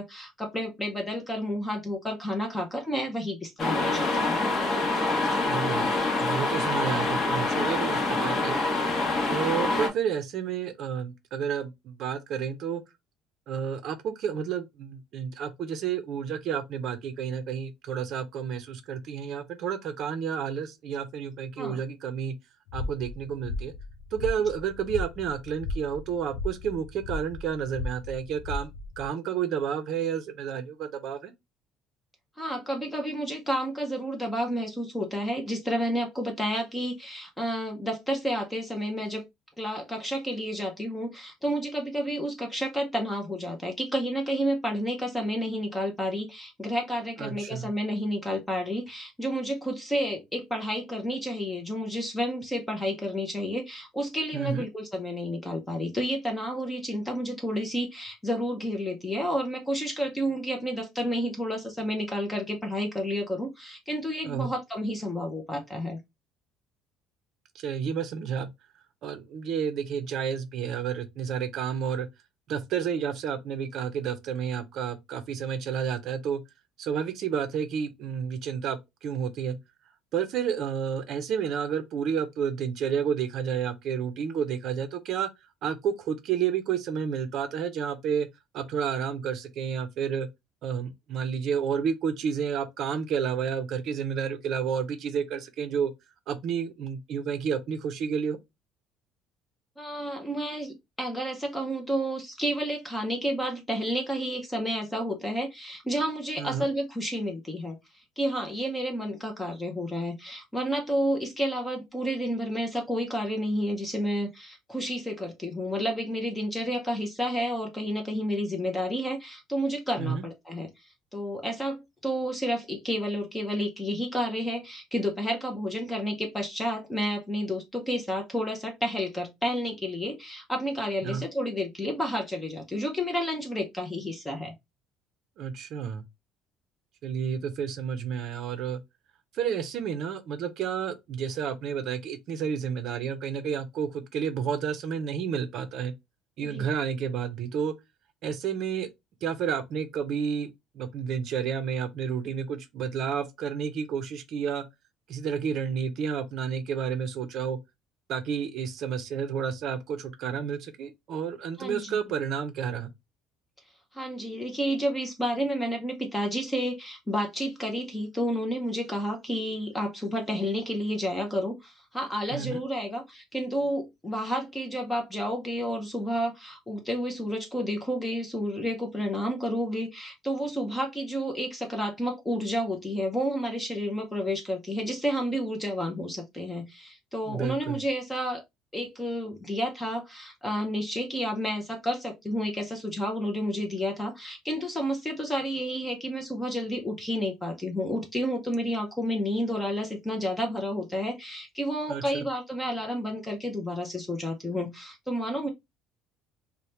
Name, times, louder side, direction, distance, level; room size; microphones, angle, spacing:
voice 1, 0.0-4.4 21.6-21.8 32.4-39.2 39.6-66.0 99.8-107.8 108.2-120.7 121.1-134.5 146.4-146.7 161.6-162.0 163.9-188.4 188.7-205.5, equal, 10° left, 0.5 m, -30 dB
sound 1, 3.6-9.9, left 2 dB, 35° left, 0.8 m, -26 dB
voice 2, 5.5-5.9 6.2-8.6 9.3-12.8 13.5-22.3 22.7-23.7 24.1-28.7 29.0-31.3 47.2-47.7 54.3-54.7 64.2-64.5 67.6-68.5 69.0-72.1 72.5-76.4 76.8-79.6 80.1-85.3 85.6-88.3 88.5-90.3 90.6-95.9 96.3-98.4 106.4-106.7 120.0-120.3 131.0-131.3 135.4-136.0 137.0-138.8 139.3-145.9 146.4-147.7 148.2-148.9 149.2-154.6 155.1-157.6 158.1-162.9 172.3-172.6 187.3-187.8 201.9-202.2, right 7 dB, 50° right, 0.5 m, -30 dB
sound 2, 22.7-29.1, left 3 dB, 85° left, 0.3 m, -36 dB
2.8 x 2.1 x 3.1 m
cardioid pair, 155°, 0 cm